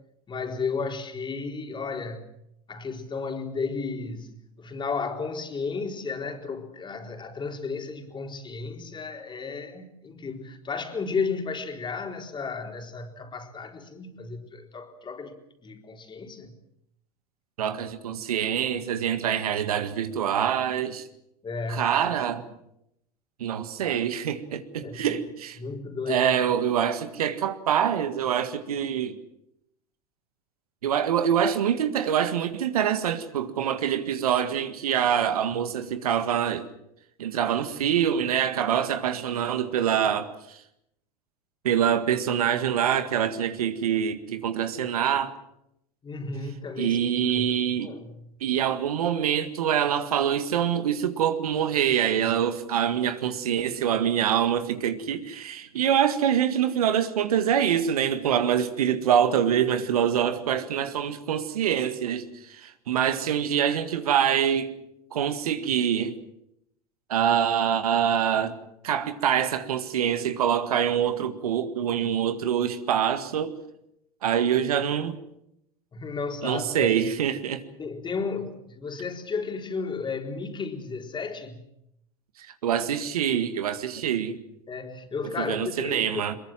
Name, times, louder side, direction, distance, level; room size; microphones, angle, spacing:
voice 1, 0.3-2.3 2.7-15.3 15.6-16.5 21.4-22.0 24.8-25.1 25.6-26.4 46.0-48.4 75.9-76.9 77.8-81.6 84.7-86.3, left 4 dB, 25° left, 4.0 m, -33 dB
voice 2, 17.6-21.1 21.7-22.5 23.4-25.6 26.1-29.2 30.8-36.7 37.2-40.6 41.6-45.3 46.8-47.9 48.4-64.7 65.1-66.1 67.1-68.6 68.8-73.5 74.2-75.1 76.4-77.6 82.6-84.4 85.4-86.4, right 9 dB, 80° right, 1.9 m, -25 dB
23.0 x 22.0 x 7.5 m
hypercardioid pair, 85°, 19 cm